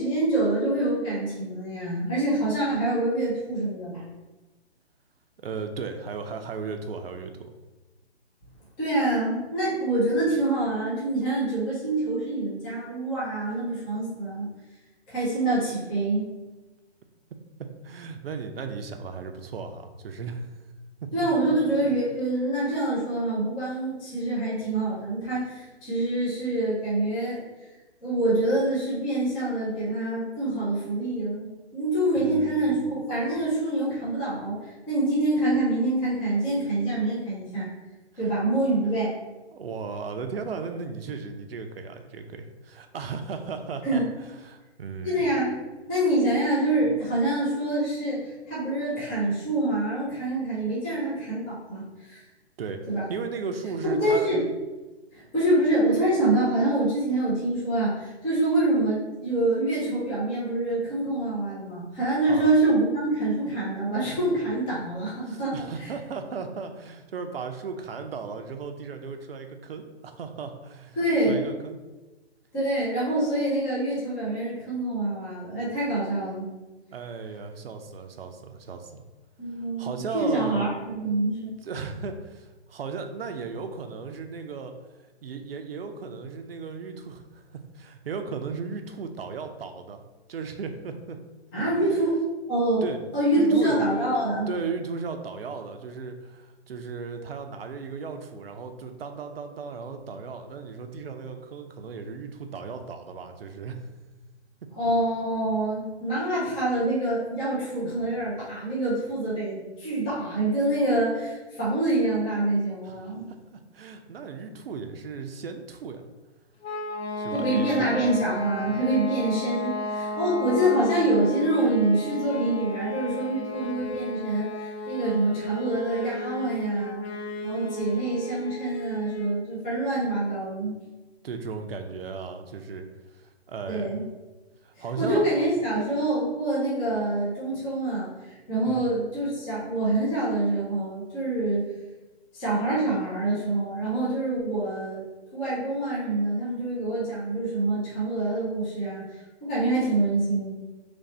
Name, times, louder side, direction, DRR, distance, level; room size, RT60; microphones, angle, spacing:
voice 1, 0.0-4.1 8.8-14.5 15.1-16.3 21.1-27.4 28.0-37.7 38.2-39.1 43.8-44.1 45.0-45.5 45.9-52.2 52.9-53.0 53.8-54.4 55.1-65.9 71.0-71.4 72.5-76.5 79.4-81.5 91.5-92.1 92.5-92.8 93.1-94.5 104.8-113.2 117.3-127.0 127.4-130.8 133.7-134.0 134.8-141.6 142.3-145.0 145.3-149.0 149.4-150.5, right 2 dB, 10° left, -10 dB, 0.5 m, -26 dB
voice 2, 5.4-7.5 17.8-20.5 21.2-21.3 32.2-32.8 38.1-38.3 39.5-44.0 44.4-45.3 52.6-52.8 53.1-54.3 62.3-62.5 65.3-71.0 71.3-71.8 76.9-79.0 79.8-80.7 81.6-84.7 85.2-90.0 90.3-91.2 92.8-93.0 93.4-103.8 112.8-116.0 117.2-118.0 131.2-133.9 134.6-135.3 138.6-138.9, right 5 dB, 60° right, 6 dB, 0.5 m, -36 dB
sound 1, 116.6-129.4, left 1 dB, 70° left, 0.6 m, -34 dB
3.1 x 2.6 x 4.2 m, 1.1 s
hypercardioid pair, 150°, 33 cm